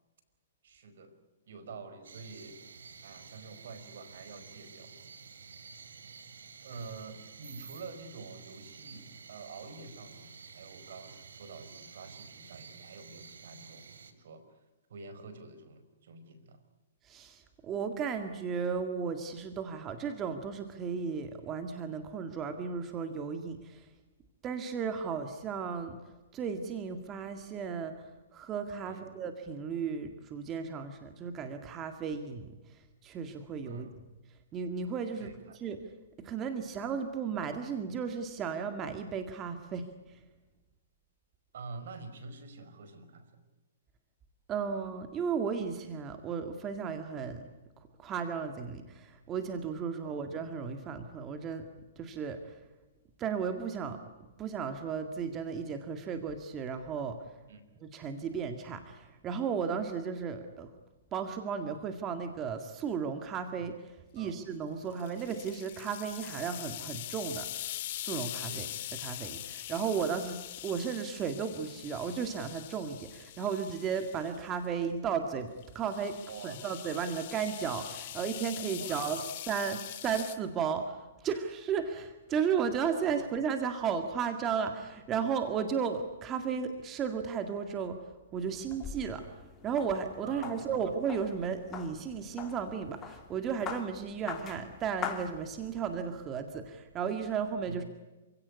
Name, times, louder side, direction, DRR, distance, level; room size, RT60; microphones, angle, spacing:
voice 1, 0.6-1.1 1.5-5.0 6.6-14.6 14.9-16.6 28.8-29.2 33.7-33.9 35.2-35.6 41.5-43.3 50.0-50.2 57.5-57.6 64.2-64.4 64.7-64.8 68.5-68.7 76.3-76.9 78.8-79.3 83.2-83.3 90.2-90.9 97.6-97.8, right 4 dB, 70° right, 10 dB, 5.2 m, -47 dB
sound 1, 2.0-14.1, right 5 dB, 85° right, 2.9 m, -51 dB
voice 2, 17.0-23.9 24.4-26.0 26.3-28.0 28.3-33.9 34.5-35.3 35.6-35.8 36.2-40.2 44.5-47.4 48.0-51.7 52.0-52.6 53.2-54.0 54.4-57.2 57.8-60.7 61.1-67.5 67.9-68.7 69.0-76.2 76.4-79.2 79.5-88.0 88.3-89.3 89.6-97.8, right 6 dB, 25° right, 7 dB, 2.0 m, -34 dB
sound 2, 64.9-74.5 75.6-80.4, left 14 dB, 50° left, 1.8 m, -42 dB
sound 3, 88.4-95.9, left 6 dB, 20° left, 2.9 m, -44 dB
28.0 x 17.0 x 9.8 m, 1.1 s
hypercardioid pair, 145°, 0 cm